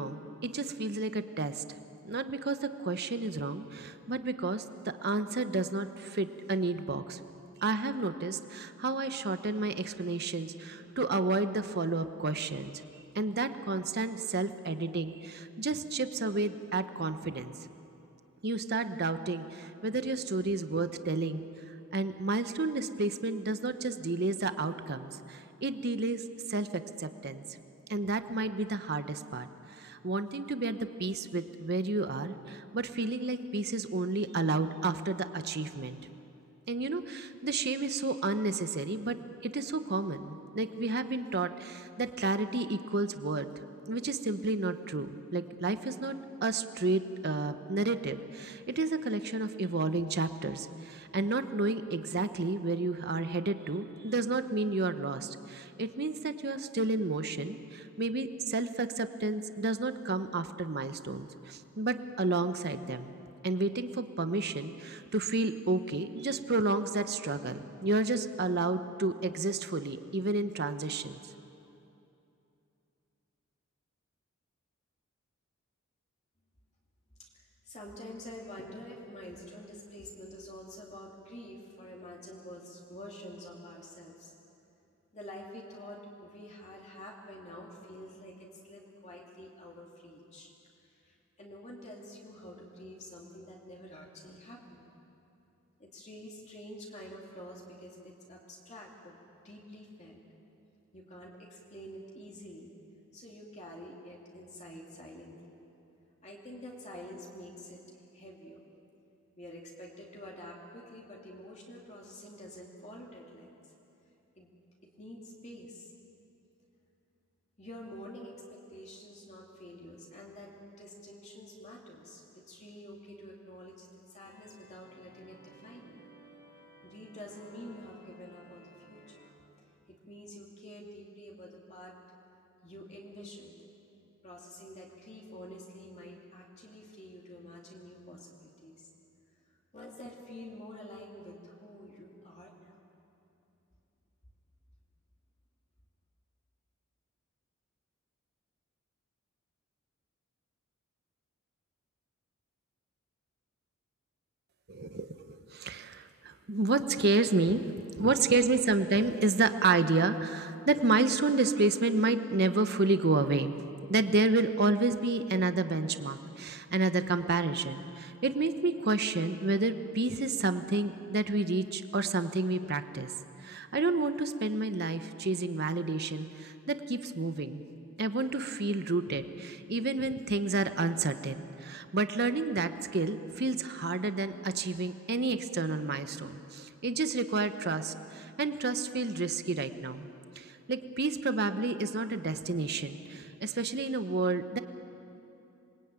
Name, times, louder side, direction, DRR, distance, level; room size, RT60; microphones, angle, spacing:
voice 1, 0.0-1.6 2.0-4.6 5.0-7.2 7.6-12.8 13.1-17.5 18.4-21.4 21.9-26.2 26.5-26.7 27.0-27.4 27.9-36.1 36.7-39.2 39.4-43.5 43.9-46.2 46.4-63.1 63.4-71.2 154.7-155.1 155.5-163.6 163.9-173.1 173.4-177.6 178.0-190.1 190.4-194.6, right 3 dB, 50° right, 10 dB, 1.0 m, -30 dB
voice 2, 77.3-84.3 85.1-90.5 90.8-94.9 95.8-99.2 99.4-100.2 100.9-102.7 103.1-105.6 106.2-108.6 109.4-113.7 114.4-114.5 115.0-115.9 117.6-126.0 126.8-129.3 129.6-132.0 132.6-133.5 134.2-138.9 139.7-142.8, left 1 dB, 35° left, -2 dB, 2.7 m, -48 dB
sound 1, 124.2-129.3, equal, 50° left, 4.6 m, -57 dB
26.5 x 22.0 x 9.0 m, 2.8 s
head